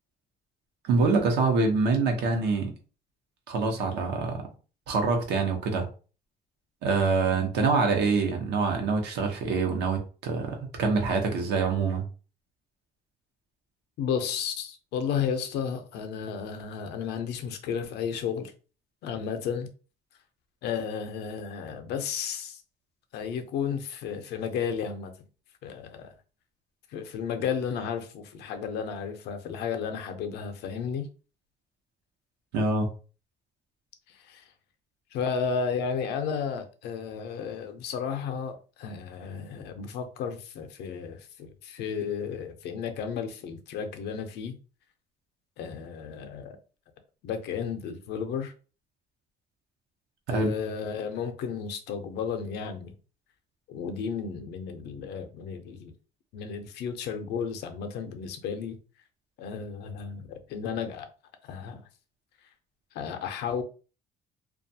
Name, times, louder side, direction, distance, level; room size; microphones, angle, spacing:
voice 1, 0.9-2.7 3.5-4.4 4.9-5.9 6.8-12.0 32.5-32.9 50.3-50.5, right 4 dB, 80° right, 0.8 m, -25 dB
voice 2, 14.0-18.5 19.0-19.7 20.6-22.6 23.1-25.1 25.6-26.1 26.9-31.1 34.1-34.4 35.1-44.6 45.6-46.6 47.2-48.5 50.3-52.9 53.7-55.9 56.3-58.8 59.4-61.1 61.4-61.8 62.9-63.6, left 6 dB, 80° left, 0.5 m, -33 dB
2.4 x 2.2 x 2.7 m
cardioid pair, 110°, 17 cm